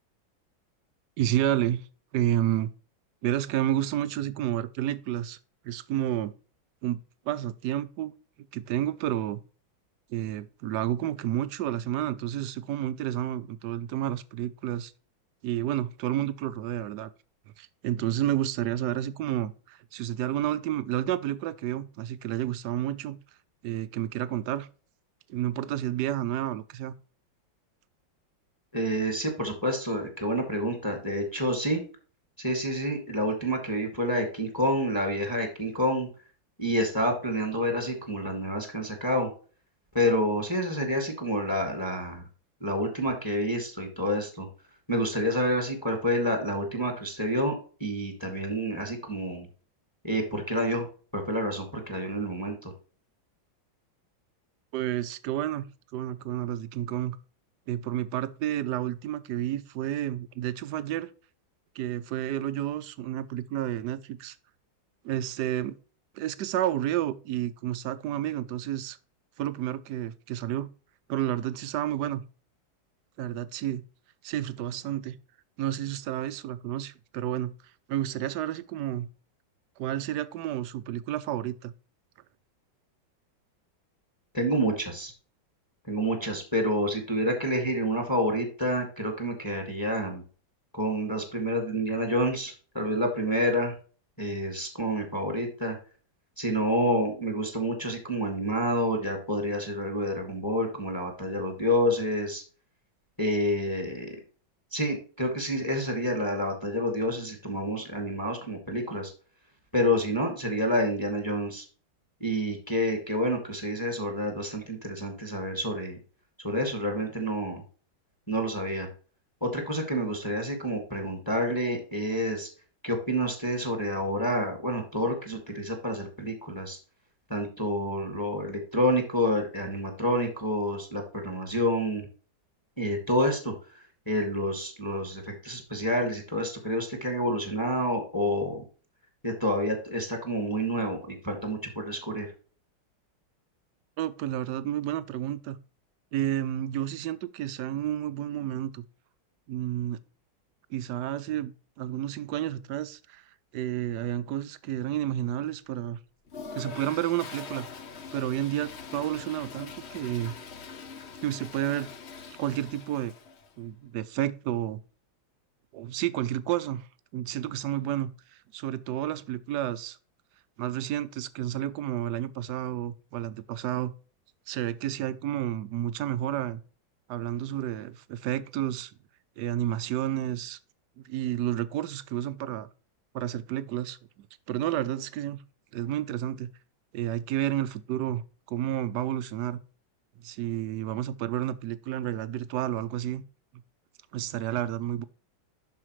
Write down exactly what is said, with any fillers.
Y sí, dale. em, Verás que a mí me gusta mucho así como ver películas. Es como un pasatiempo que tengo, pero eh, lo hago como que mucho a la semana. Entonces estoy como muy interesado en todo el tema de las películas y bueno, todo el mundo que lo rodea, ¿verdad? Entonces me gustaría saber así como si usted tiene alguna última, la última película que vio, así que le haya gustado mucho, eh, que me quiera contar. No importa si es vieja, nueva o lo que sea. Eh, sí, por supuesto, eh, qué buena pregunta. De hecho, sí, sí, sí, sí. La última que vi fue la de King Kong, la vieja de King Kong, y estaba planeando ver así como las nuevas que han sacado. Pero sí, esa sería así como la, la, la última que he visto y todo esto. Me gustaría saber así cuál fue la, la última que usted vio y también así como eh, por qué la vio, cuál fue la razón por qué la vio en el momento. Pues qué bueno, qué bueno, qué bueno las de King Kong. Eh, por mi parte, la última que vi fue, de hecho fue ayer, que fue El Hoyo dos, una película de Netflix. Este, es que estaba aburrido y como estaba con un amigo, entonces fue lo primero que, que salió. Pero la verdad sí estaba muy bueno. La verdad sí, se disfrutó bastante. No sé si usted la ha visto, la conoce, pero bueno, me gustaría saber así como cuál sería como su película favorita. Tengo muchas, tengo muchas, pero si tuviera que elegir una favorita, creo que me quedaría con las primeras de Indiana Jones. Tal vez la primera es como mi favorita. Si no, me gusta mucho así como animado, ya podría ser algo de Dragon Ball, como la Batalla de los Dioses. Eh, sí, creo que sí, esa sería la, la Batalla de los Dioses si tomamos animados como películas. Pero si no, sería la de Indiana Jones. Y qué, qué bueno que usted dice eso, ¿verdad? Es bastante interesante saber sobre, sobre eso, realmente no, no lo sabía. Otra cosa que me gustaría así como preguntarle es, ¿qué opina usted sobre ahora, bueno, todo lo que se utiliza para hacer películas? Tanto lo electrónico, eh, animatrónicos, la programación, eh, todo esto, eh, los, los efectos especiales y todo esto, ¿cree usted que han evolucionado o eh, todavía está como muy nuevo y falta mucho por descubrir? Oh, pues la verdad, muy buena pregunta. Em, yo sí siento que está en un muy buen momento. Mm, Quizá hace algunos cinco años atrás eh, habían cosas que eran inimaginables para que se pudieran ver en una película, pero hoy en día todo ha evolucionado tanto que, que usted puede ver cualquier tipo de, de efecto o sí, cualquier cosa. Siento que está muy bueno, sobre todo las películas más recientes que han salido como el año pasado o el antepasado. Se ve que sí hay como mucha mejora hablando sobre efectos, eh, animaciones y los recursos que usan para, para hacer películas. Pero no, la verdad es que sí, es muy interesante. Eh, hay que ver en el futuro cómo va a evolucionar. Si vamos a poder ver una película en realidad virtual o algo así, pues estaría la verdad muy bueno.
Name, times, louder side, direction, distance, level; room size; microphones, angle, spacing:
voice 1, 1.2-1.8 2.1-2.7 3.2-5.4 5.6-6.3 6.8-7.0 7.3-8.1 8.5-9.4 10.1-14.9 15.4-17.1 17.6-23.2 23.6-24.7 25.3-26.9 54.7-55.7 55.9-57.2 57.7-61.1 61.8-64.4 65.0-65.8 66.1-69.0 69.4-70.7 71.1-72.2 73.2-73.8 74.2-75.2 75.6-77.5 77.9-79.1 79.8-81.7 144.0-145.6 146.1-148.8 149.5-150.0 150.7-153.2 153.5-156.0 156.5-157.7 158.1-160.3 161.2-161.9 162.4-163.1 163.6-164.8 165.7-166.8 167.1-168.1 168.5-170.0 170.6-173.9 174.5-176.6 177.1-178.9 179.4-180.6 181.0-182.7 183.1-185.4 185.7-186.5 186.9-188.2 188.5-189.6 190.2-193.2 194.1-195.0, right 12 dB, 70° right, 1.1 m, -30 dB
voice 2, 28.7-31.8 32.4-36.1 36.6-39.3 39.9-42.2 42.6-44.5 44.9-47.5 47.8-49.5 50.0-50.9 51.1-52.7 84.3-85.1 85.8-90.2 90.7-93.7 94.2-95.8 96.4-102.4 103.2-104.2 104.7-109.1 109.7-111.7 112.2-116.0 116.4-117.6 118.3-118.9 119.4-122.5 122.8-126.8 127.3-132.0 132.8-138.6 139.2-142.3, equal, 10° left, 1.8 m, -28 dB
Toilet flush, 156.3-163.5, left 5 dB, 50° left, 0.9 m, -43 dB
11.5 x 4.9 x 3.1 m
omnidirectional pair, 2.1 m